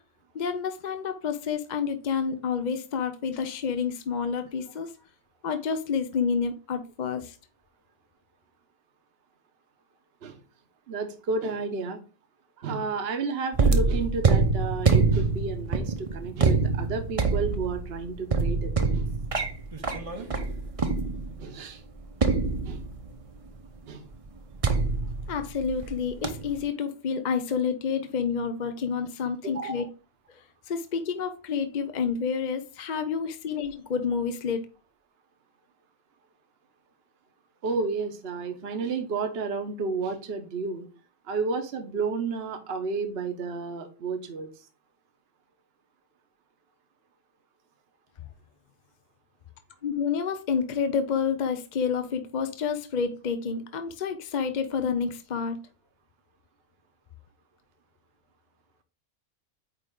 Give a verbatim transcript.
They understand the process, and you can always start with the sharing smaller pieces or just listening in at first. That's good idea. Uh, I will have to look into that. Uh, it could be a nice to connect with other people who are trying to create a things. Absolutely, it's easy to feel isolated when you are working on something great. So, speaking of creative endeavors, have you seen any good movies lately? Oh yes, I finally got around to watch a Dune. I was uh, blown uh, away by the visuals. Dune was incredible. The scale of it was just breathtaking. I'm so excited for the next part.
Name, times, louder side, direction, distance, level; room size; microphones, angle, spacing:
voice 1, 0.3-4.9 5.4-7.3 25.3-29.9 30.7-34.6 49.8-55.6, left 6 dB, 45° left, 0.7 m, -29 dB
voice 2, 10.9-12.0 12.6-19.0 20.2-20.3 21.4-21.8 22.6-22.8 23.9-24.1 29.4-29.8 37.6-40.9 41.3-44.5, right 4 dB, 55° right, 1.1 m, -31 dB
sound 1, 13.5-21.5 22.2-23.2 24.6-25.9 26.2-26.6, right 4 dB, 30° right, 0.8 m, -25 dB
9.0 x 3.7 x 3.7 m
omnidirectional pair, 1.3 m